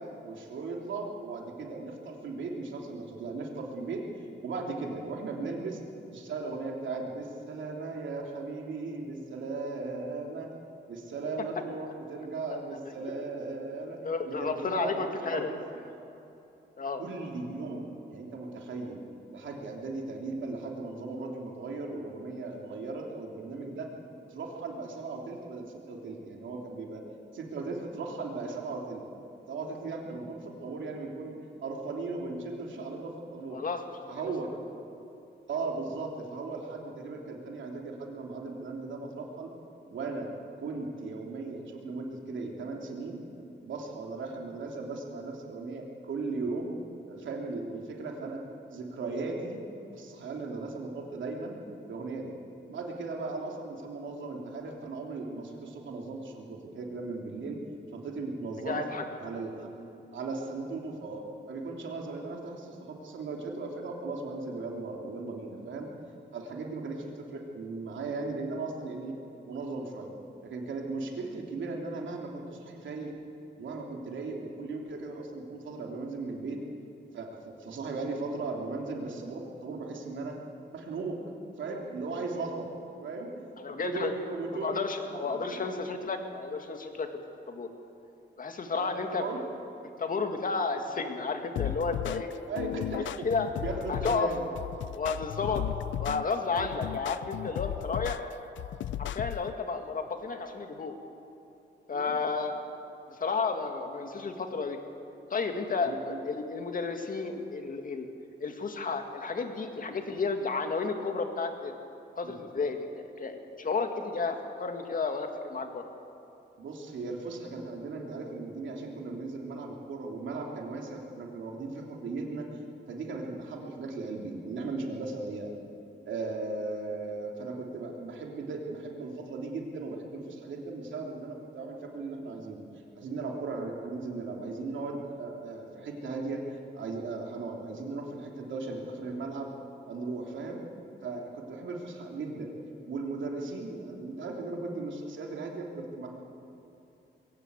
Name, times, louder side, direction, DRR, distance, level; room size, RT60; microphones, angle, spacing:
voice 1, 0.0-5.8 6.1-10.5 10.9-14.0 14.2-15.6 16.9-19.0 19.3-23.9 24.3-27.0 27.3-29.0 29.5-33.6 34.1-34.5 35.5-39.5 39.9-40.3 40.6-43.2 43.6-46.7 47.1-48.4 48.7-49.6 49.9-51.6 51.8-52.3 52.7-57.6 57.9-58.9 59.2-59.7 60.1-65.9 66.3-69.1 69.5-70.1 70.4-73.1 73.6-76.6 77.1-80.4 80.7-82.7 83.0-83.3 83.8-85.8 88.7-89.4 92.5-93.3 93.6-94.4 96.6-96.7 101.9-102.1 105.8-106.2 112.2-112.4 116.6-122.6 122.9-125.5 126.1-132.6 133.0-136.5 136.7-139.5 139.9-140.6 141.0-142.5 142.9-146.1, right 3 dB, 90° right, 0 dB, 3.2 m, -37 dB
voice 2, 14.0-15.5 16.8-17.0 33.5-34.2 58.6-59.0 83.6-84.1 84.6-87.1 87.5-87.7 88.4-89.2 90.0-92.3 93.1-93.5 93.9-94.3 94.9-95.7 96.0-98.3 99.0-100.9 101.9-102.6 103.2-104.8 105.3-108.1 108.4-111.7 112.2-112.9 113.2-115.9, left 4 dB, 45° left, 5 dB, 2.2 m, -32 dB
Nice groove, 91.6-99.5, left 12 dB, 85° left, 0.4 m, -35 dB
22.0 x 17.0 x 8.2 m, 2.9 s
wide cardioid pair, 115°, 19 cm